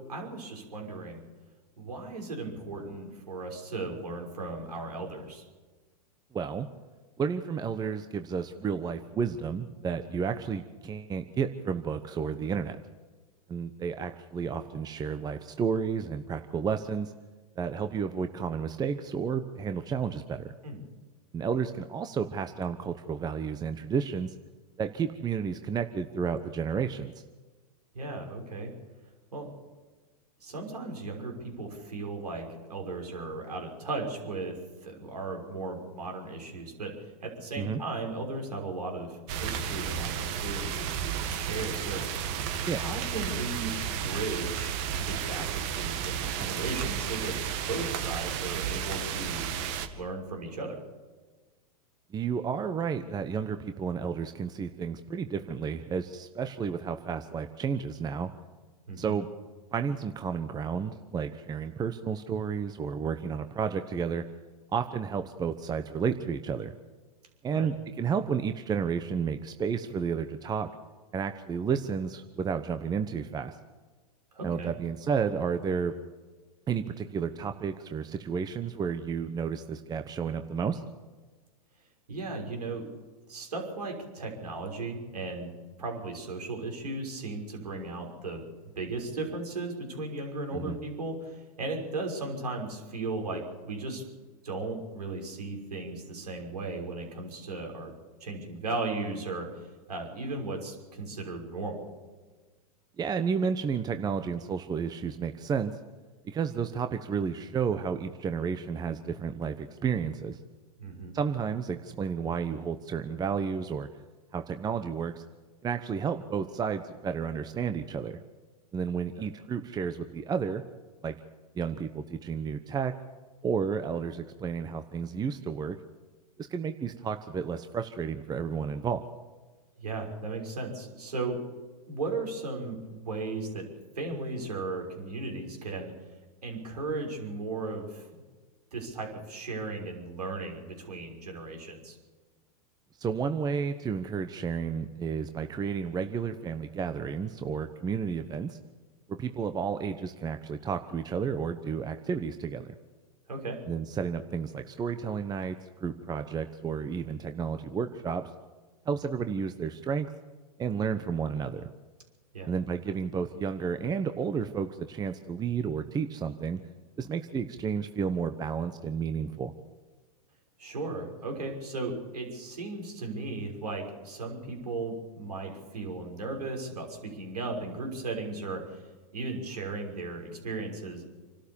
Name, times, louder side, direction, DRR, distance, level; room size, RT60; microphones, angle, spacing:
voice 1, 0.1-1.2 1.8-5.4 20.6-20.8 27.9-28.7 29.3-29.5 30.4-34.5 34.8-42.4 42.8-49.4 49.9-50.8 58.9-59.2 67.5-67.7 74.3-74.7 82.1-82.8 83.3-85.5 85.8-88.4 88.8-94.0 94.4-97.9 98.2-101.9 110.8-111.1 119.2-119.3 129.8-131.4 131.9-135.9 136.4-138.2 138.7-142.0 153.3-153.6 162.3-162.5 170.6-178.8 179.1-181.0, right 3 dB, 90° right, 2 dB, 6.0 m, -36 dB
voice 2, 6.3-6.7 7.2-12.8 13.5-17.1 17.6-20.5 21.3-24.3 24.8-27.1 37.6-37.8 42.6-42.8 52.1-58.3 59.0-59.3 59.7-64.2 64.7-66.8 67.4-70.7 71.1-73.6 74.4-75.9 76.7-80.8 90.5-90.8 103.0-105.8 106.2-110.4 111.1-113.9 114.3-115.2 115.6-118.2 118.7-120.6 121.0-121.1 121.5-122.9 123.4-125.8 126.4-129.0 143.0-148.6 149.1-152.7 153.7-158.2 158.9-160.1 160.6-161.7 162.4-166.6 167.0-169.5, right 6 dB, 20° right, 9 dB, 1.0 m, -31 dB
sound 1, 39.3-49.9, right 8 dB, 50° right, 2.1 m, -32 dB
28.0 x 13.0 x 7.2 m, 1.3 s
hypercardioid pair, 115°, 20 cm